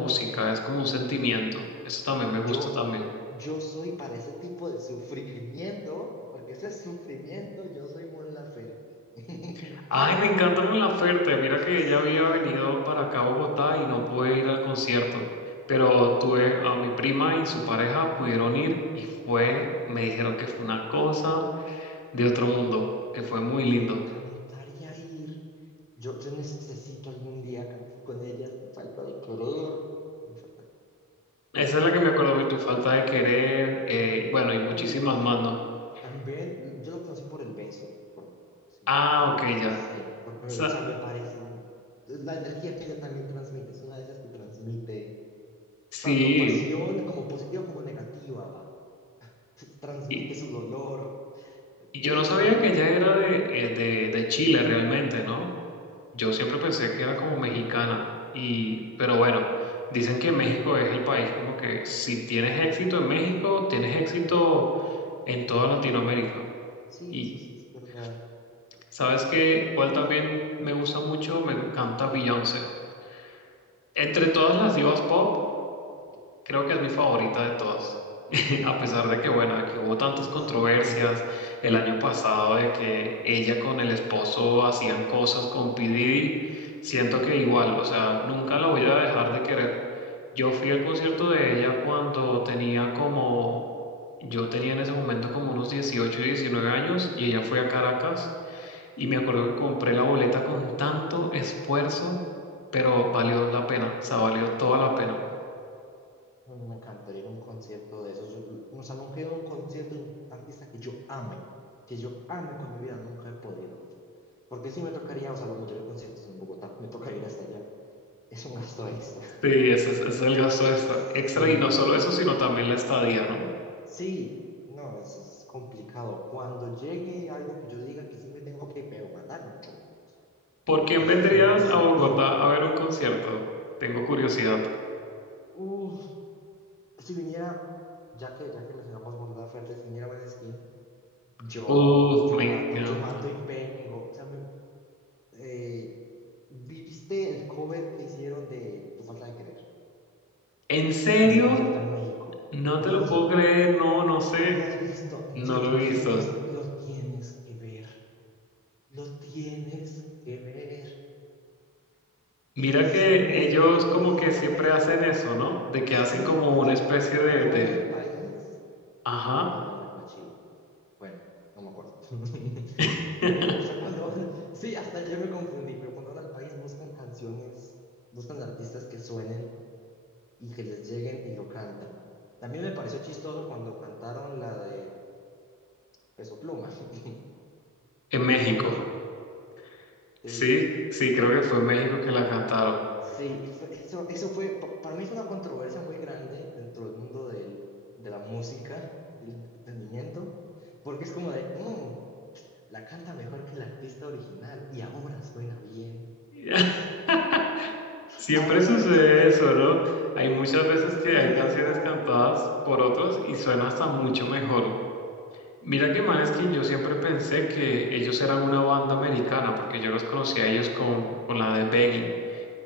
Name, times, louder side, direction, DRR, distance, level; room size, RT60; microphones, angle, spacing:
voice 1, 0.0-3.0 9.9-15.2 15.7-22.9 23.1-24.0 31.5-35.6 36.0-36.1 38.9-39.8 40.6-40.7 45.9-46.6 51.9-55.5 56.1-58.0 58.3-65.0 65.3-66.4 67.1-67.2 68.9-72.6 73.1-73.3 74.0-75.3 76.5-77.9 78.3-89.7 90.4-93.6 94.2-102.2 102.7-105.2 119.4-123.5 130.7-133.4 133.8-134.6 141.7-142.9 150.7-151.8 152.5-154.6 155.3-156.2 162.6-167.7 169.0-169.5 172.8-173.5 188.1-188.8 190.3-190.6 190.9-192.8 206.3-206.8 207.1-207.7 208.2-209.8 210.2-214.7 215.6-222.4, left 2 dB, 85° left, 4 dB, 0.8 m, -24 dB
voice 2, 2.4-2.7 3.3-8.7 9.1-9.8 11.6-12.5 23.6-25.4 26.0-29.8 30.3-30.4 34.7-35.1 36.0-38.3 38.8-38.9 39.2-39.5 39.7-41.6 42.1-45.1 46.0-48.7 49.2-49.3 49.6-51.6 52.0-52.7 57.1-57.5 65.0-65.1 66.9-68.2 69.8-70.3 80.5-81.1 106.5-111.4 111.9-113.8 114.5-117.6 118.3-119.4 121.3-121.7 123.9-124.4 124.7-129.8 130.8-132.4 135.5-136.1 137.0-137.6 138.1-140.7 141.4-144.5 145.3-145.9 146.5-149.6 151.2-152.4 152.8-153.2 154.4-158.0 158.9-160.9 162.6-164.7 165.0-165.1 166.1-166.8 167.2-168.4 169.3-170.3 171.0-171.2 171.5-172.8 173.4-177.7 178.1-179.5 180.4-182.0 182.4-185.0 186.2-187.2 188.4-188.7 190.2-190.5 193.1-197.6 198.0-198.9 199.2-200.3 200.6-201.9 202.3-206.0 208.1-209.7 210.8-212.0, left 1 dB, 15° left, -1 dB, 0.7 m, -37 dB
9.1 x 4.8 x 4.7 m, 2.4 s
head